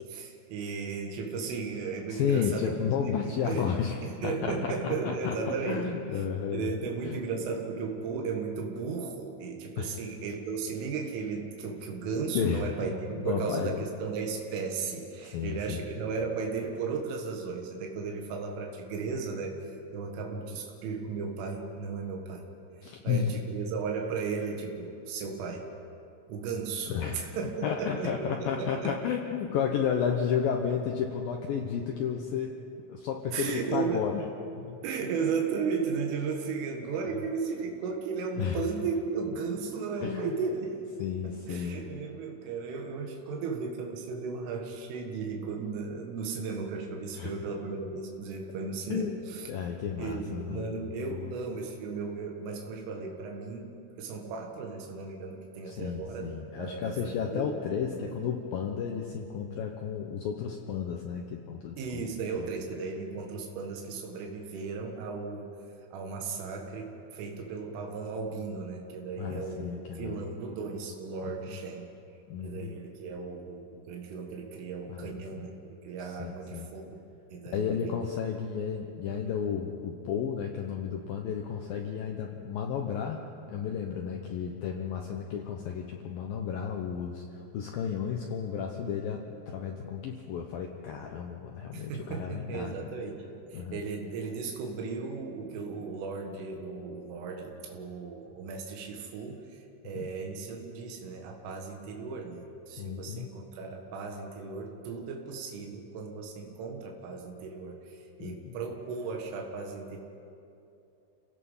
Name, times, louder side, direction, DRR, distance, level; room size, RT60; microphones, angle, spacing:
voice 1, 0.1-2.8 3.1-3.7 4.0-5.9 6.2-6.3 6.5-19.6 19.9-22.5 23.0-25.7 26.3-29.0 33.3-34.0 34.8-40.8 41.2-49.5 50.0-57.6 57.9-58.2 61.8-65.5 65.9-71.8 72.4-77.0 77.3-78.0 91.7-110.0, right 5 dB, 85° right, 2 dB, 4.1 m, -35 dB
voice 2, 2.1-6.7 7.0-7.2 9.8-10.0 12.3-12.9 13.2-13.9 15.2-15.8 22.8-23.4 26.9-27.2 27.6-32.6 32.9-34.3 34.6-34.7 38.3-38.6 40.0-40.3 41.0-41.9 47.2-47.3 48.9-49.2 49.5-51.3 55.7-62.0 62.4-62.5 69.2-70.2 71.2-71.6 72.3-72.8 74.9-75.1 76.0-76.7 77.5-83.2 83.5-92.9 93.5-93.8 100.0-100.1 102.8-103.3 108.2-108.5, left 7 dB, 90° left, 2 dB, 2.0 m, -32 dB
28.0 x 17.0 x 5.6 m, 2.7 s
omnidirectional pair, 5.6 m